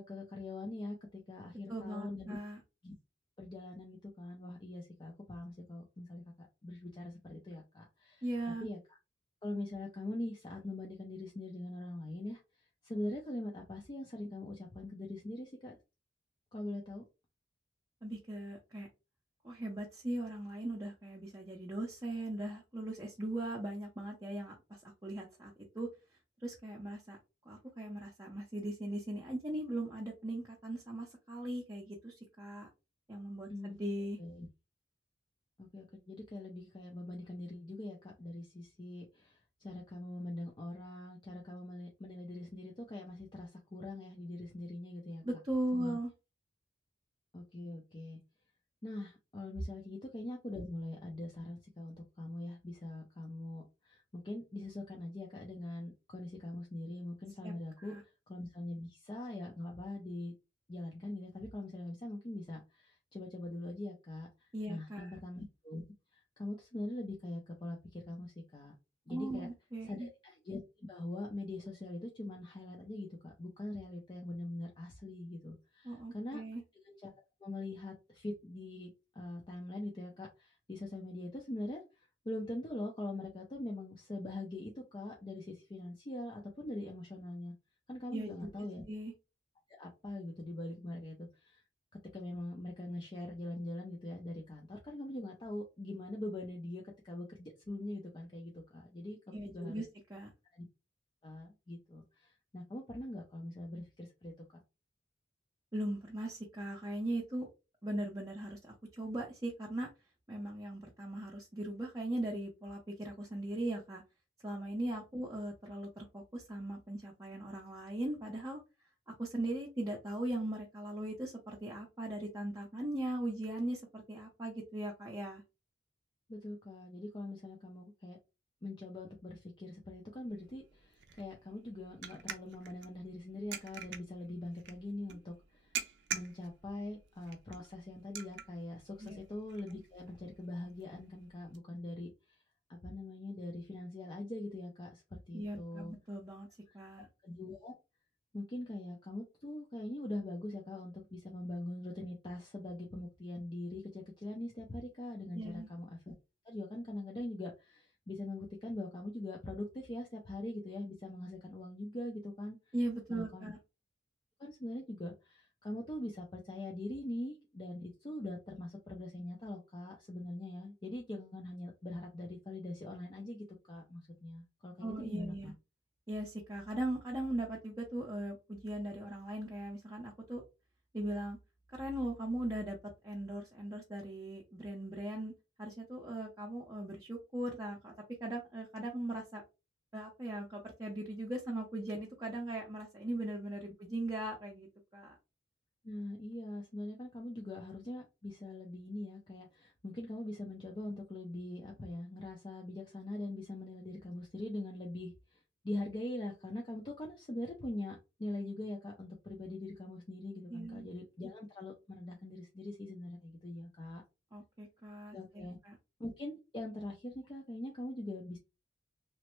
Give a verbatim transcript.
ke karyawan ya ketika akhir Betul tahun banget, dan Kak. perjalanan gitu kan. Wah iya sih Kak, aku paham sih kalau misalnya Kakak berbicara seperti itu ya Kak. Tapi Iya. ya Kak, kalau misalnya kamu nih saat membandingkan diri sendiri dengan orang lain ya, sebenarnya kalimat apa sih yang sering kamu ucapkan ke diri sendiri sih Kak? Kalau boleh tahu? Lebih ke kayak, "Kok hebat sih orang lain udah kayak bisa jadi dosen, udah lulus S dua," banyak banget ya yang ak pas aku lihat saat itu. Terus kayak merasa, "Kok aku kayak merasa masih di sini-sini aja nih, belum ada peningkatan sama sekali," kayak gitu sih, Kak, yang membuat Mmm, sedih. oke. Oke oke, jadi kayak lebih kayak membandingkan diri juga ya Kak, dari sisi cara kamu memandang orang, cara kamu meli menilai diri sendiri tuh kayak masih terasa kurang ya di diri sendirinya gitu ya Kak, sebenarnya? Betul. Oke oke. Nah, kalau misalnya kayak gitu kayaknya aku udah mulai ada saran sih Kak untuk kamu ya, bisa kamu mungkin disesuaikan aja ya Kak dengan kondisi kamu sendiri. Mungkin saran Siap, dari aku, Kak. kalau misalnya bisa ya nggak apa-apa dijalankan gitu ya, tapi kalau misalnya nggak bisa mungkin bisa coba-coba dulu aja ya Kak. Iya, Nah, yang Kak. pertama itu, kamu tuh sebenarnya lebih kayak ke pola pikir kamu sih Kak. Jadi kayak Oh, oke. sadari aja sih bahwa media sosial itu cuman highlight aja gitu Kak, bukan realita yang bener-bener asli gitu. Oh, Karena oke. dengan cara kamu melihat feed di, eee, timeline gitu ya Kak, di sosial media itu sebenarnya belum tentu loh kalau mereka tuh memang sebahagia itu Kak, dari sisi finansial ataupun dari emosionalnya. Kan kamu Iya juga nggak juga tahu ya, sih. ada apa gitu di balik mereka itu. Ketika memang mereka nge-share jalan-jalan gitu ya dari kantor, kan kamu juga nggak tahu gimana bebannya dia ketika bekerja sebelumnya gitu kan, kayak gitu Kak. Jadi kamu Iya juga juga harus sih, Kak. Kak, gitu. Nah, kamu pernah nggak kalau misalnya berpikir seperti itu Kak? Belum pernah sih, Kak. Kayaknya itu benar-benar harus aku coba sih, karena memang yang pertama harus dirubah kayaknya dari pola pikir aku sendiri ya, Kak. Selama ini aku, eee, terlalu terfokus sama pencapaian orang lain, padahal aku sendiri tidak tahu yang mereka lalui itu seperti apa, dari tantangannya, ujiannya seperti apa gitu ya, Kak, ya? Betul, Kak. Jadi kalau misalnya kamu kayak mencoba untuk berpikir seperti itu kan berarti kayak kamu juga nggak terlalu memandang rendah diri sendiri ya, Kak, dan bisa lebih bangkit lagi nih untuk mencapai, eee, proses yang tadi ya, kayak sukses Iya. itu lebih kayak mencari kebahagiaan kan, Kak, bukan dari, apa namanya, dari finansial aja gitu ya, Kak, seperti Iya, itu. Kak, betul banget sih, Kak. Yang kedua, mungkin kayak kamu tuh kayaknya udah bagus ya, Kak, untuk bisa membangun rutinitas sebagai pembuktian diri kecil-kecilan nih setiap hari, Kak, dengan cara Iya. kamu afirmasi juga kan kadang-kadang juga bisa membuktikan bahwa kamu juga produktif ya setiap hari gitu ya, bisa menghasilkan uang juga gitu kan. Iya, betul, Nah, kalau Kak. kan sebenarnya juga kamu tuh bisa percaya diri nih dan itu udah termasuk progres yang nyata loh, Kak, sebenarnya ya. Jadi jangan hanya berharap dari validasi online aja gitu, Kak, maksudnya. Kalau kayak Oh, gitu iya gimana, iya. Kak? Iya sih, Kak, kadang kadang mendapat juga tuh, eee, pujian dari orang lain kayak misalkan aku tuh dibilang, "Keren loh kamu udah dapat endorse-endorse dari brand-brand, harusnya tuh, eee, kamu, eee, bersyukur." Nah, Kak, tapi kadang, eee, kadang merasa, eee, apa ya, nggak percaya diri juga sama pujian itu, kadang kayak merasa ini benar-benar dipuji nggak, kayak gitu, Kak. Nah, iya, sebenarnya kan kamu juga harusnya bisa lebih ini ya, kayak mungkin kamu bisa mencoba untuk lebih, apa ya, ngerasa bijaksana dan bisa menilai diri kamu sendiri dengan lebih dihargai lah, karena kamu tuh kan sebenarnya punya nilai juga ya, Kak, untuk pribadi diri kamu sendiri gitu kan, Kak. Iya. Jadi jangan terlalu merendahkan diri sendiri sih sebenarnya kayak gitu ya, Kak. Oke, Kak, Oke oke. siap, Kak. Mungkin yang terakhir nih, Kak, kayaknya kamu juga bis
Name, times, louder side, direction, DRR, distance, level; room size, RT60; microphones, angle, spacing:
voice 1, 0.0-2.4 2.8-2.9 3.4-8.2 8.6-9.0 9.4-12.4 12.8-15.8 16.5-17.0 33.5-33.8 34.2-34.5 35.6-45.2 45.7-46.0 47.3-48.2 48.8-58.0 58.3-60.3 60.7-65.8 66.1-68.7 69.1-69.5 69.9-76.4 76.8-77.1 77.4-87.5 87.9-88.8 89.7-91.6 92.1-99.8 100.5-100.6 101.2-104.3 126.3-128.2 128.6-135.7 136.1-142.4 142.7-145.9 146.7-146.8 147.2-147.7 148.3-156.1 156.4-162.7 163.1-163.5 164.4-175.5 195.8-214.0 215.1-215.6 216.0-218.4, left 1 dB, 25° left, -1 dB, 0.5 m, -43 dB
voice 2, 1.7-2.6 8.2-8.7 18.0-18.9 19.4-24.6 24.8-25.9 26.4-27.2 27.5-32.7 33.1-34.2 45.2-46.1 57.4-57.5 57.8-58.0 64.5-65.1 69.1-70.1 75.8-76.6 88.1-89.1 99.3-100.3 105.7-107.5 107.8-109.9 110.3-114.0 114.4-118.6 119.1-125.4 139.0-139.2 145.3-146.5 146.7-147.1 155.3-155.7 162.7-163.6 174.8-175.5 176.1-180.4 180.9-181.4 181.7-182.8 183.0-185.3 185.6-187.9 188.2-189.4 189.9-195.2 210.5-210.9 214.3-215.8, right 1 dB, 20° right, -2 dB, 0.6 m, -39 dB
sound 1, 130.3-141.6, right 8 dB, 65° right, 0.5 m, -47 dB
3.0 x 2.0 x 3.0 m, 0.27 s
head